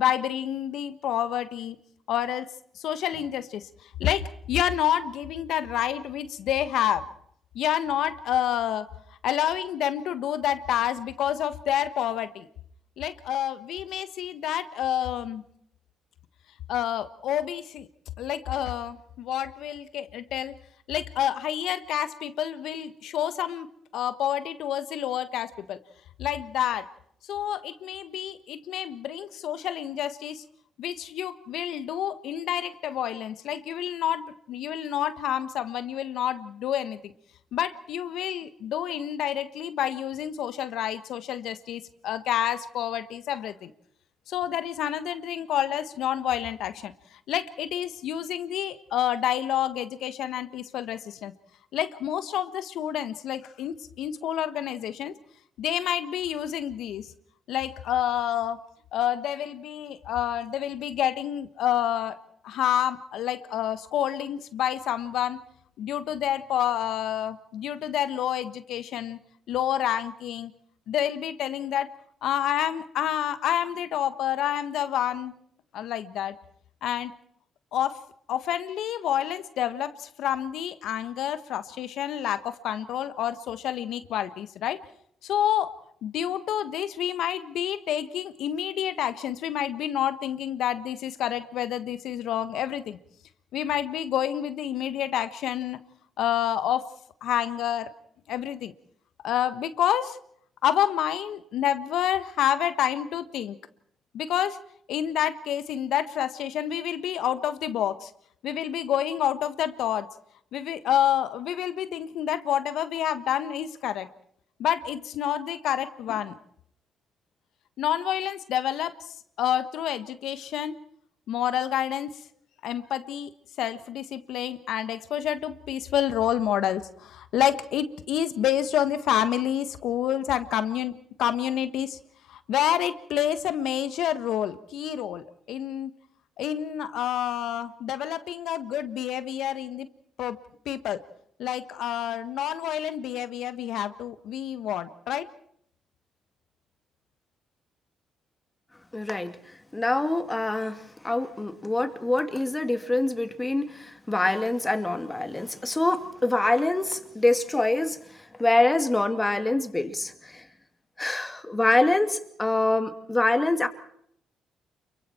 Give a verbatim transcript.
by bringing the poverty or else social injustice. Like you're not giving the right which they have, you're not uh, allowing them to do that task because of their poverty. Like uh, we may see that um, uh, O B C, like uh, what will ca- tell, like uh, higher caste people will show some uh, poverty towards the lower caste people, like that. So it may be, it may bring social injustice, which you will do indirect violence. Like you will not, you will not harm someone, you will not do anything, but you will do indirectly by using social rights, social justice, uh, caste, poverty, everything. So there is another thing called as non-violent action. Like it is using the uh, dialogue, education, and peaceful resistance. Like most of the students, like in in school organizations, they might be using these. Like uh, uh, they will be uh, they will be getting uh, harm, like uh, scoldings by someone due to their po- uh, due to their low education, low ranking. They will be telling that uh, I am uh, I am the topper, I am the one, uh, like that. And of oftenly violence develops from the anger, frustration, lack of control, or social inequalities, right? So due to this we might be taking immediate actions, we might be not thinking that this is correct, whether this is wrong, everything. We might be going with the immediate action uh, of anger, everything, uh, because our mind never have a time to think. Because in that case, in that frustration, we will be out of the box, we will be going out of the thoughts, we will, uh, we will be thinking that whatever we have done is correct, but it's not the correct one. Nonviolence develops uh, through education, moral guidance, empathy, self discipline, and exposure to peaceful role models. Like it is based on the families, schools, and commun- communities where it plays a major role, key role in in uh, developing a good behavior in the po- people. Like uh, non-violent behavior, we have to we want, right? Right. Now, uh, how- what what is the difference between violence and non-violence? So, violence destroys, whereas non-violence builds. Violence, um, violence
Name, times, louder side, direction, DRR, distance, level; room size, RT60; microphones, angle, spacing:
voice 1, 0.0-1.8 2.1-2.5 2.7-3.6 4.0-7.0 7.5-8.8 9.2-12.5 13.0-15.4 16.7-17.9 18.2-20.5 20.9-23.7 23.9-25.8 26.2-26.9 27.3-30.4 30.8-37.1 37.5-43.7 44.3-46.9 47.3-51.3 51.7-55.1 55.6-57.1 57.5-58.6 58.9-62.2 62.4-65.4 65.8-69.2 69.5-70.5 70.9-71.9 72.2-75.3 75.7-76.3 76.8-77.1 77.7-78.0 78.3-84.8 85.2-85.7 86.0-93.0 93.5-95.8 96.2-96.9 97.2-97.9 98.3-98.7 99.2-100.2 100.6-103.6 104.1-104.6 104.9-108.1 108.4-110.1 110.5-114.1 114.6-116.4 117.8-119.1 119.4-120.7 121.3-122.1 122.6-123.3 123.6-130.9 131.2-132.0 132.3-135.9 136.4-139.9 140.2-140.4 140.6-141.0 141.4-145.3, left 10 dB, 80° left, 12 dB, 1.4 m, -28 dB
voice 2, 148.9-149.3 149.7-150.8 151.0-158.0 158.4-160.4 161.0-163.7, left 2 dB, 15° left, 8 dB, 2.4 m, -25 dB
28.5 x 23.5 x 4.4 m, 0.68 s
cardioid pair, 90°, 0 cm